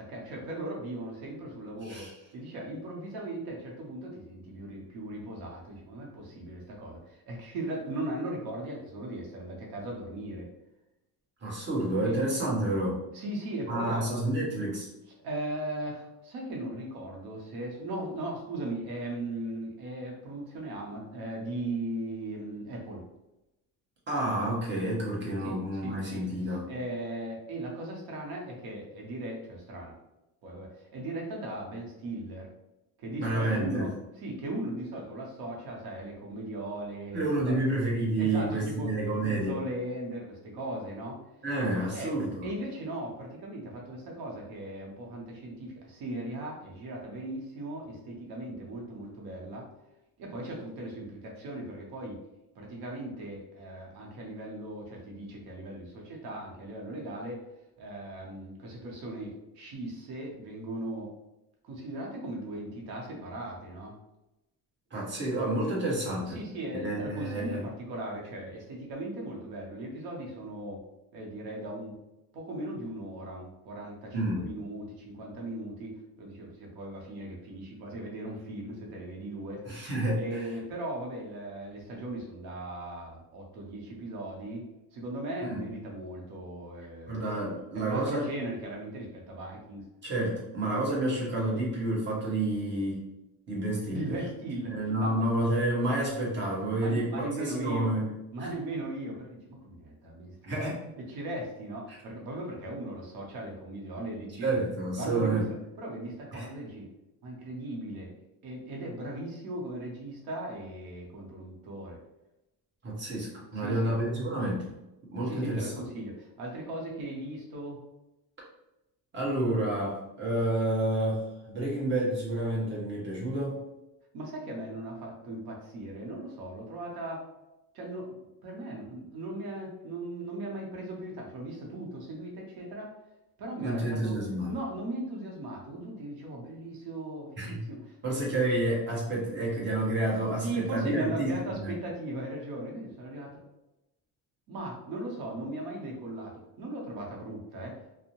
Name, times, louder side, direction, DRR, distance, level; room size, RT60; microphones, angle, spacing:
voice 1, 0.0-10.5 12.0-12.2 13.1-14.1 15.2-23.0 25.4-29.9 30.4-32.5 33.0-33.9 34.2-37.6 38.2-41.2 41.9-42.1 42.4-49.7 50.2-52.2 52.6-57.4 57.8-61.1 61.6-63.9 66.2-70.8 71.1-71.9 72.3-79.8 80.2-84.6 84.9-87.2 87.7-89.8 93.9-95.3 96.8-97.9 98.3-100.6 101.0-104.5 104.9-105.4 105.8-106.9 107.2-108.1 108.4-112.0 113.5-114.0 115.3-117.8 124.1-127.3 127.7-132.9 133.4-134.2 134.5-138.0 140.4-143.4 144.5-148.0, right 1 dB, 85° right, -1 dB, 0.8 m, -38 dB
voice 2, 1.8-2.1 11.4-13.0 13.7-14.9 24.1-26.7 33.2-33.9 37.1-39.6 41.4-42.5 64.9-66.4 66.7-67.6 74.1-74.5 79.7-80.5 85.4-85.6 87.1-88.3 90.0-93.0 93.5-94.2 94.6-98.0 98.4-98.5 100.4-100.8 101.9-102.0 104.4-105.4 106.3-106.5 112.8-114.7 115.1-115.7 119.1-123.6 133.6-134.6 137.4-137.6 138.0-141.7, right 1 dB, 30° right, -5 dB, 0.9 m, -29 dB
2.6 x 2.0 x 2.9 m, 0.93 s
cardioid pair, 135°, 37 cm